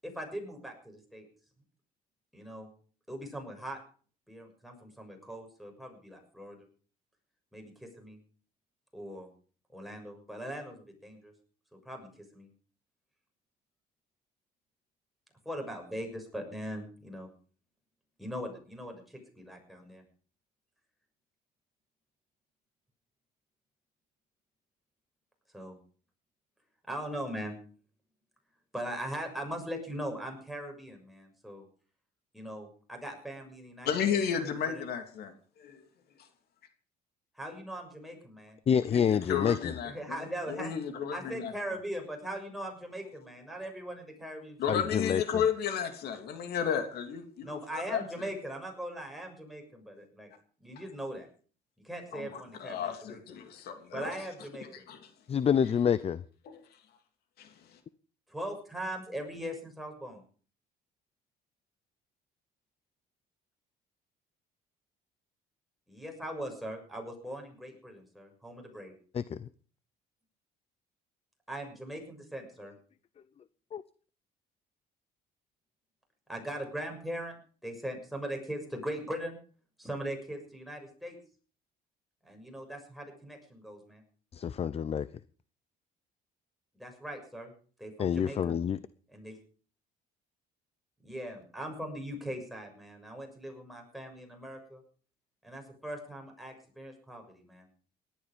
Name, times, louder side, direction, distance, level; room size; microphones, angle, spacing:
voice 1, 0.0-1.3 2.3-2.7 3.1-3.8 4.3-6.6 7.5-8.2 8.9-9.3 9.7-11.3 11.8-12.5 15.4-17.3 18.2-20.0 25.5-25.8 26.9-27.6 28.7-31.7 32.3-34.9 37.3-38.6 39.8-40.8 41.1-44.9 47.4-50.3 50.6-51.3 51.8-53.2 53.9-54.8 58.3-60.2 65.9-68.9 71.5-72.7 76.3-77.4 77.6-79.4 79.8-81.2 82.2-84.0 86.8-87.5 87.8-88.6 89.1-89.4 91.0-94.8 95.4-97.7, right 1 dB, ahead, 6.6 m, -40 dB
voice 2, 33.8-35.3 35.6-35.8 38.7-41.5 44.6-48.0 52.1-54.1 54.9-55.0 56.4-56.6 57.4-57.8, left 7 dB, 70° left, 3.0 m, -33 dB
voice 3, 38.7-39.6 44.7-45.2 55.3-56.2 69.1-69.2 73.7-73.8 84.3-85.1 88.0-88.8, left 8 dB, 35° left, 0.6 m, -27 dB
18.0 x 12.5 x 5.1 m
cardioid pair, 110°, 17 cm